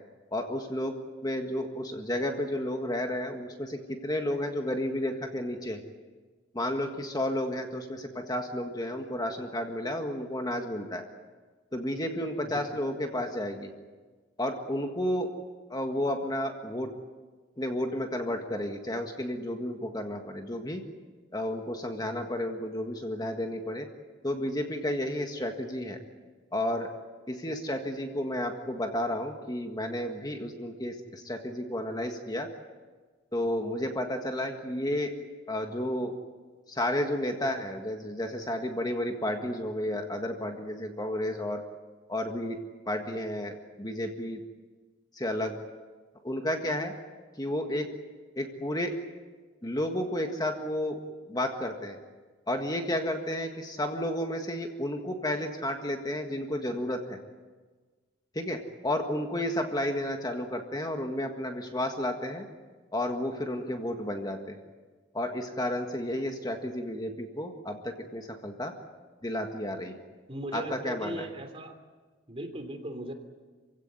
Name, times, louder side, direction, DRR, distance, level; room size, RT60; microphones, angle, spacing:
voice 1, 0.3-1.0 1.2-5.8 6.5-11.0 11.7-13.7 14.4-15.3 15.7-16.9 17.6-20.8 21.3-23.9 24.2-26.0 26.5-26.9 27.3-32.5 33.3-35.1 35.5-36.2 36.7-41.6 42.1-42.6 42.8-44.4 45.1-45.6 46.2-46.9 47.4-47.9 48.4-48.9 49.6-51.0 51.3-52.0 52.5-57.2 58.3-62.5 62.9-64.6 65.1-68.7 69.2-70.0 70.5-71.3, left 1 dB, 20° left, 4 dB, 1.7 m, -32 dB
voice 2, 12.4-12.8 70.3-71.8 72.3-73.1, right 1 dB, 30° right, 5 dB, 3.1 m, -38 dB
27.0 x 17.0 x 9.7 m, 1.4 s
head